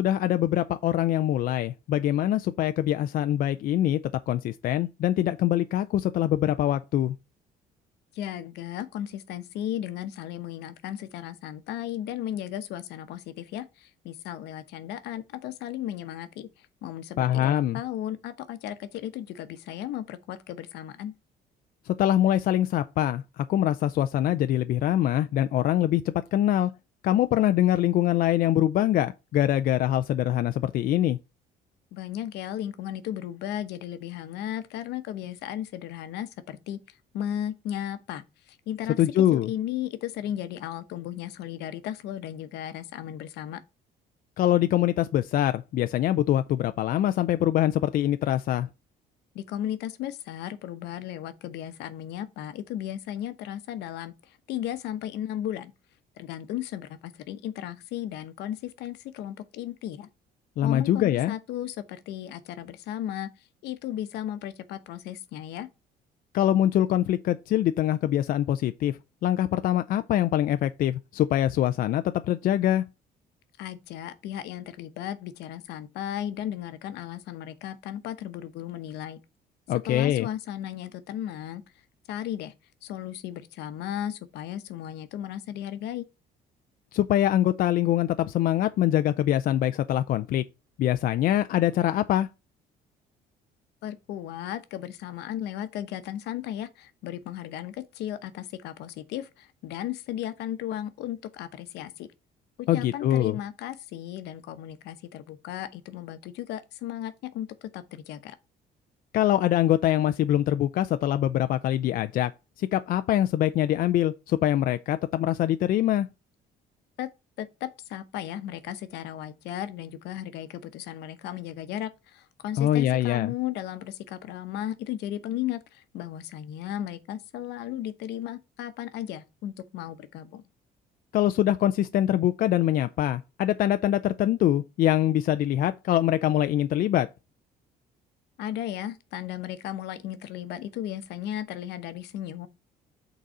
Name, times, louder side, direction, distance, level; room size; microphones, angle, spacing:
voice 1, 0.0-4.0 4.3-7.2 17.2-17.8 21.9-26.7 27.0-31.2 39.0-39.5 44.4-48.7 60.6-61.3 66.3-72.9 79.7-80.3 86.9-90.4 90.8-92.3 102.7-103.4 109.1-112.3 112.6-116.1 122.6-123.3 131.1-137.1, left 12 dB, 60° left, 0.4 m, -24 dB
voice 2, 8.1-21.1 31.9-36.8 37.1-43.6 49.3-55.7 56.2-60.1 60.6-63.3 63.6-65.7 73.6-79.2 79.8-81.6 82.1-82.5 82.8-86.1 93.8-102.1 102.6-108.4 117.0-117.1 117.4-130.4 138.4-142.5, left 11 dB, 80° left, 0.9 m, -35 dB
6.3 x 4.0 x 5.4 m
cardioid pair, 110°, 17 cm